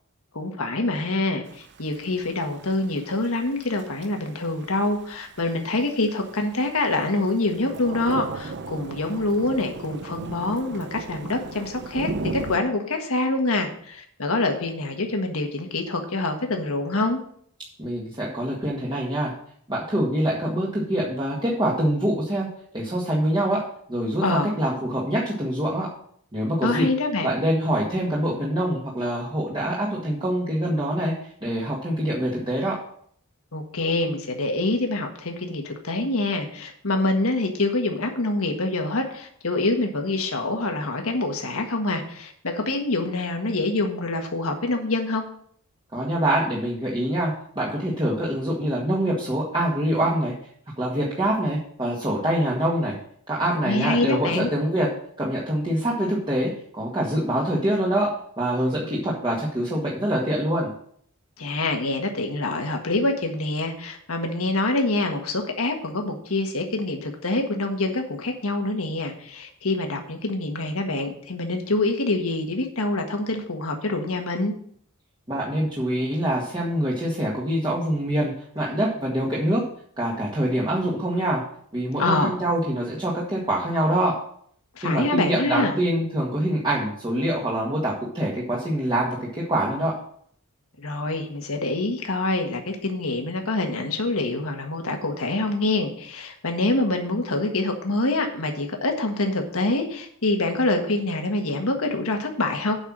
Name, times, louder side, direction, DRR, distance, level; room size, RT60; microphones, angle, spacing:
voice 1, 0.3-17.2 24.2-24.5 26.6-27.3 33.5-45.2 53.6-54.5 61.4-74.5 82.0-82.4 84.7-85.8 90.8-102.8, left 2 dB, 65° left, 3 dB, 1.6 m, -25 dB
Thunder / Rain, 1.5-12.6, right 3 dB, 50° right, 0.7 m, -36 dB
voice 2, 17.8-19.3 19.7-22.5 22.7-23.6 23.9-25.9 26.3-26.9 27.2-32.8 45.9-50.3 50.8-53.0 53.3-54.9 55.2-58.1 58.4-60.7 75.3-79.6 80.0-81.4 81.7-84.2 84.8-89.9, right 1 dB, 20° right, -4 dB, 1.8 m, -25 dB
8.1 x 5.7 x 7.4 m, 0.62 s
head